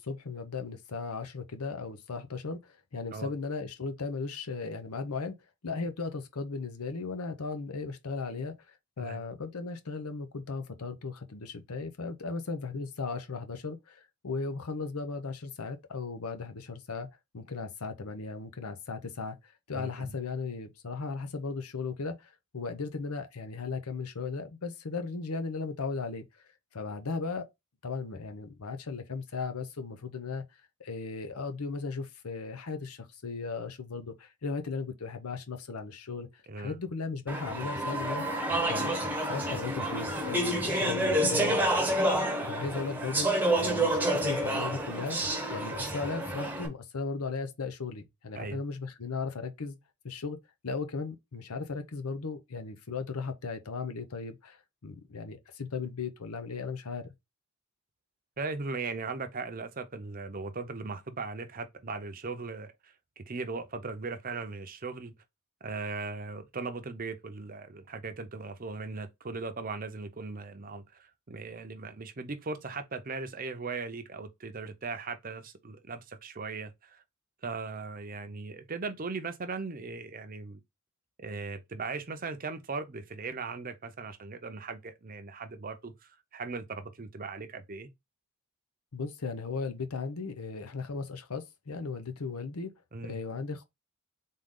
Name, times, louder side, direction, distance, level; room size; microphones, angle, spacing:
voice 1, 0.0-5.3 5.6-8.5 9.0-17.1 17.3-19.4 19.7-26.2 26.7-27.4 27.8-30.4 30.8-36.3 36.6-38.4 38.7-39.0 39.3-41.6 42.4-43.3 43.6-45.2 45.5-49.8 50.0-50.4 50.6-57.1 88.9-92.7 93.0-93.6, left 4 dB, 90° left, 0.8 m, -36 dB
voice 2, 19.7-20.1 36.5-36.7 48.4-48.6 58.4-65.1 65.6-77.0 77.4-80.6 81.2-85.9 86.3-87.9 92.9-93.2, right 4 dB, 40° right, 0.7 m, -38 dB
Speech / Chatter, 37.3-46.7, right 1 dB, 10° right, 0.8 m, -29 dB
3.8 x 3.7 x 3.7 m
head